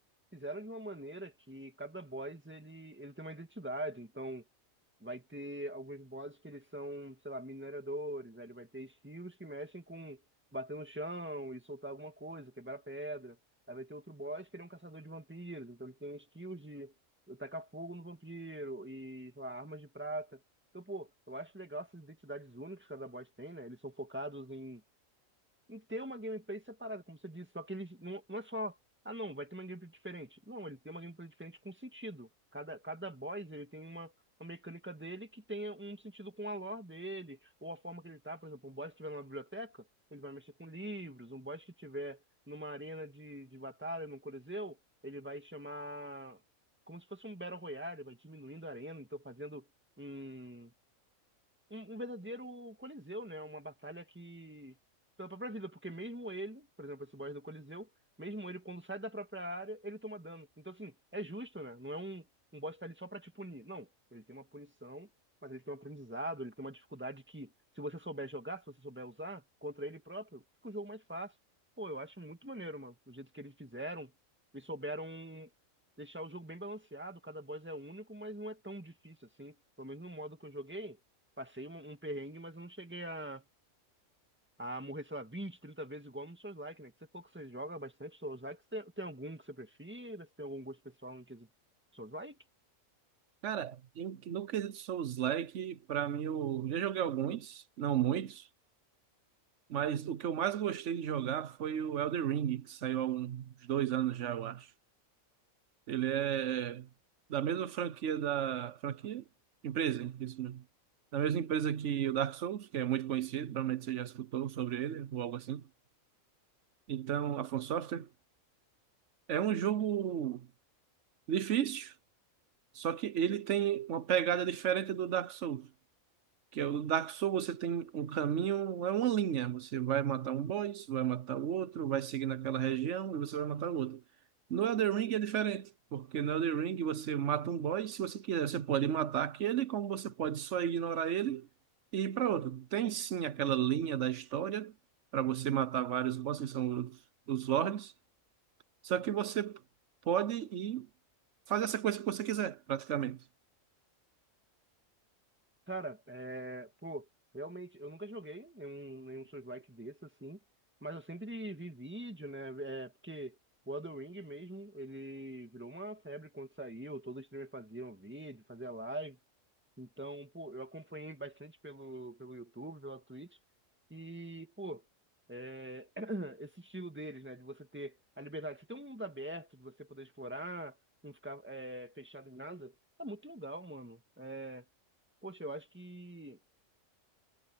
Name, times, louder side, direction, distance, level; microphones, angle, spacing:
voice 1, 0.3-4.4 5.0-10.2 10.5-13.4 13.7-16.9 17.3-20.4 20.7-24.8 25.7-28.8 29.0-34.1 34.4-44.8 45.0-46.4 46.9-49.7 50.0-50.7 51.7-54.8 55.2-57.9 58.2-62.3 62.5-65.1 65.4-71.3 71.8-74.1 74.5-75.5 76.0-81.0 81.4-83.4 84.6-91.5 91.9-92.4 155.7-157.1 157.3-160.4 160.8-163.3 163.7-169.2 169.8-173.4 173.9-174.8 175.3-180.8 181.0-184.7 185.2-186.4, right 1 dB, 10° right, 1.8 m, -43 dB
voice 2, 93.4-98.5 99.7-104.7 105.9-106.9 107.3-109.2 109.6-110.6 111.1-115.6 116.9-118.1 119.3-120.5 121.3-121.9 122.7-125.7 126.5-134.0 134.5-141.5 141.9-144.7 145.1-147.0 147.3-147.9 148.8-149.6 150.1-150.9 151.5-153.2, right 10 dB, 65° right, 1.1 m, -33 dB
omnidirectional pair, 1.4 m